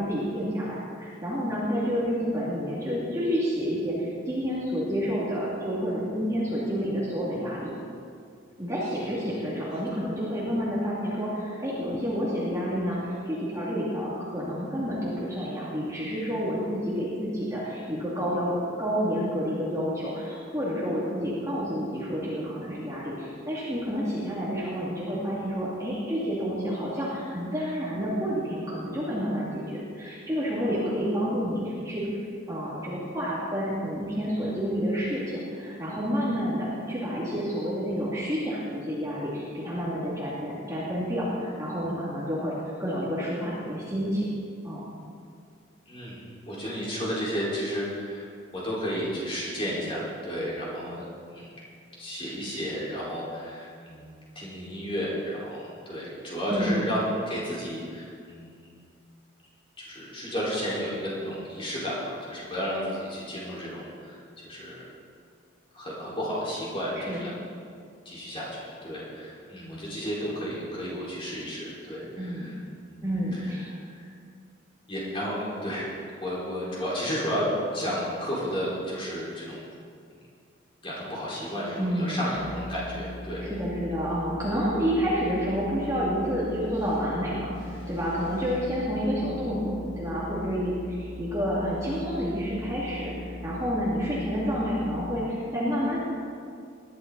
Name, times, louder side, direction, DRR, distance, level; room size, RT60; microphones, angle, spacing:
voice 1, 0.0-7.7 8.6-32.1 32.5-44.2 44.6-44.9 56.5-56.9 66.9-67.2 72.2-72.5 73.0-73.7 81.8-82.3 83.4-96.0, equal, 15° right, -7 dB, 2.4 m, -29 dB
voice 2, 45.9-51.5 52.0-58.7 59.8-64.8 65.7-67.3 68.0-72.6 72.9-74.1 74.9-79.6 80.8-83.5, equal, 25° left, -7 dB, 4.5 m, -33 dB
sound 1, 82.3-95.2, left 1 dB, 70° left, 3.4 m, -39 dB
20.0 x 12.0 x 4.0 m, 2.3 s
head